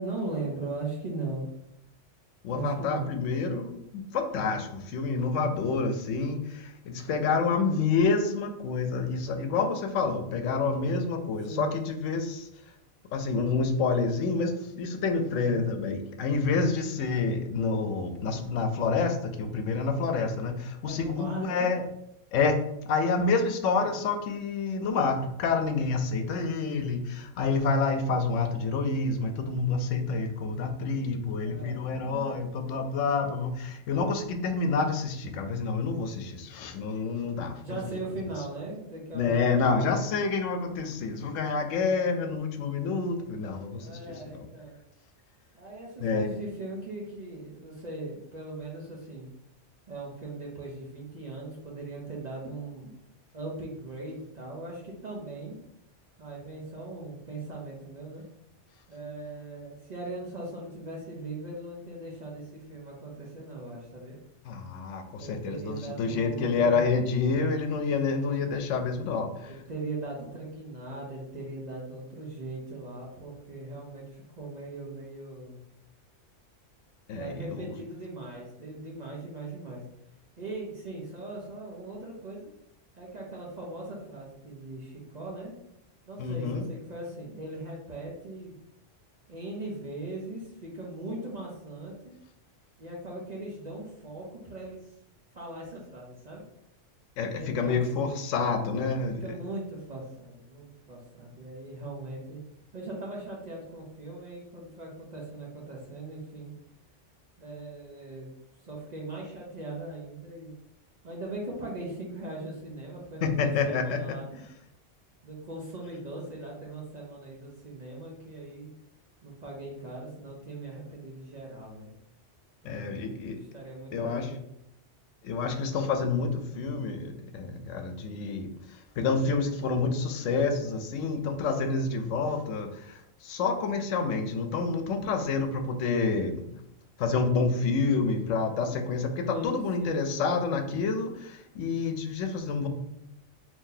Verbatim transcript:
Não lembro, acho que não. O Acho que Avatar não. primeiro, fantástico, um filme inovador, assim. Eles pegaram a mesma coisa, isso, igual você falou, pegaram a mesma coisa, só que de vez, assim, um spoilerzinho, mas isso tem no trailer também. Aí, em vez de ser no, na, na floresta, que o primeiro é na floresta, né? O No segundo mar, né? é, é, aí é a mesma história, só que no mato. O cara, ninguém aceita ele, aí ele vai lá e faz um ato de heroísmo, aí todo mundo aceita ele como da tribo, ele vira o herói, blá blá blá. blá. Eu não consegui terminar de assistir, cara. Eu falei assim, não, eu não vou assistir isso. Não, não dá. Já sei o final, né? Daqui a É, pouco. não, já sei o que que vai acontecer. Eles vão ganhar a guerra no último minuto. Não, não vou assistir isso não. É, é. Aí essas coisas É, de filme que, que você, pelo menos assim, é um filme depois de vinte anos, poderia ter dado um upgrade e tal. Eu acho que também, aí vem só um pensamento meu, né? É, se a Ariana Suassuna tivesse viva, ele não tinha deixado esse filme acontecer, não, eu acho, tá vendo? ah, com Ele certeza. Do, teria do dado jeito que ele era um. redio, ele não ia, não ia deixar mesmo não. Ele teria dado tranquinada, ele teria dado outro jeito lá, porque realmente ficou meio, meio é, É, e no, repetido demais, de- demais, demais, demais. E sim, só, só uma outra coisa é que aquela famosa frase que de Chicó, né? Não sei, só sei uhum. que foi assim, ele repete N vezes, fica muito maçante e acaba que eles dão foco para eles falar essa frase, sabe? É, é, fica meio Então, forçado, fica né? muito forçado, muito forçado. E aí realmente eu já estava chateado com o filme e quando foi acontecendo, acontecendo, enfim, é, só fiquei mais chateado ainda. E ainda bem que eu paguei cinco reais no cinema, foi naquela semana lá do consumidor, sei lá, teve uma semana aí do cinema que aí não paguei caro, senão eu tinha me arrependido geral, né? É, e- E e estaria muito eu acho, arrependido. eu acho que eles estão fazendo muito filme, é, cara, de pegando filmes que foram muito sucessos, assim, estão trazendo eles de volta só comercialmente, não estão não estão trazendo para poder fazer um bom filme, para dar sequência, porque tá todo Sim, mundo sim. interessado naquilo e devia fazer um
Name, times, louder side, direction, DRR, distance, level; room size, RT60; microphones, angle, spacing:
voice 1, 0.0-1.5 2.5-3.1 7.2-7.6 11.0-11.2 11.5-11.7 15.4-15.6 20.9-21.7 23.8-23.9 31.4-32.4 37.6-40.0 41.9-42.2 43.8-44.7 45.5-49.3 49.9-52.9 53.3-55.6 56.2-58.2 58.9-64.2 65.2-66.9 69.4-75.6 77.1-79.8 80.4-82.5 83.0-85.5 86.1-88.6 89.3-92.1 92.8-94.9 95.3-96.4 97.3-98.2 99.2-102.4 102.7-106.5 107.4-108.3 108.6-110.5 111.0-114.4 115.2-118.7 119.2-121.9 122.6-123.2 123.5-124.4 139.3-140.0, right 2 dB, 45° right, -2 dB, 0.6 m, -39 dB
voice 2, 2.4-12.5 13.1-21.8 22.3-22.6 22.8-37.8 39.1-44.5 46.0-46.2 64.4-69.6 77.1-77.7 86.2-86.6 97.2-99.2 113.2-114.0 122.6-123.4 123.9-124.3 125.2-136.4 137.0-142.7, left 4 dB, 80° left, 6 dB, 0.9 m, -28 dB
2.7 x 2.7 x 3.7 m, 0.78 s
omnidirectional pair, 1.3 m